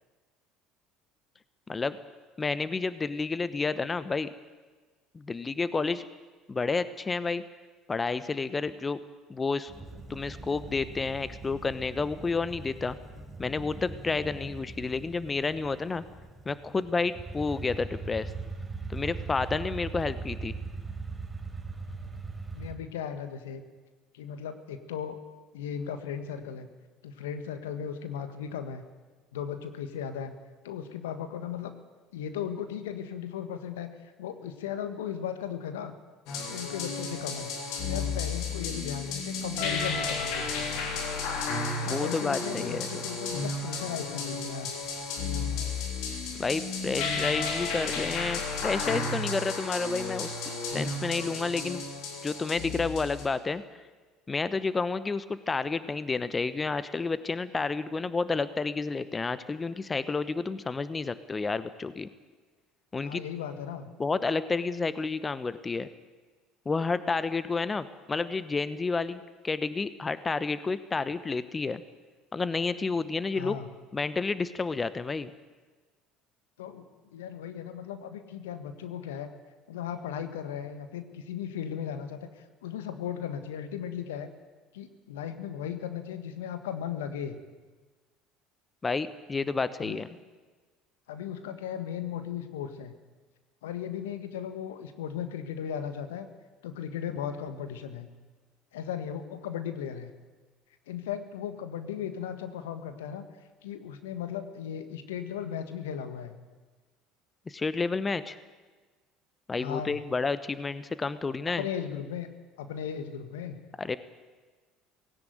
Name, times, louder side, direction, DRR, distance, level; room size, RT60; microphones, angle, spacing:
voice 1, 2.4-4.3 5.1-6.0 6.5-7.4 7.9-9.0 9.3-9.7 10.1-12.9 13.4-16.0 16.4-18.3 18.9-20.5 41.8-43.0 46.4-50.4 50.7-51.8 52.2-53.6 54.3-62.1 62.9-63.2 64.0-65.9 66.6-71.8 72.3-73.6 73.9-75.3 88.8-90.1 107.5-108.4 109.5-111.7 113.8-114.0, left 4 dB, 25° left, 15 dB, 0.9 m, -30 dB
sound 1, 9.7-22.7, right 3 dB, 10° right, 4.3 m, -40 dB
voice 2, 22.5-23.6 24.1-25.2 25.5-26.7 27.0-28.8 29.3-30.3 30.6-31.7 32.1-35.9 36.5-37.5 37.9-40.8 41.9-44.7 63.0-63.9 73.3-73.7 76.6-79.3 79.7-84.3 84.7-87.4 89.8-90.0 91.1-92.9 93.6-96.3 96.6-98.1 98.7-100.1 100.9-103.2 103.6-106.4 109.6-110.0 111.6-112.3 112.6-113.6, left 8 dB, 80° left, 9 dB, 1.6 m, -36 dB
sound 2, 36.3-53.3, left 4 dB, 65° left, 3.4 m, -33 dB
18.0 x 17.0 x 9.3 m, 1.3 s
hypercardioid pair, 70°, 0 cm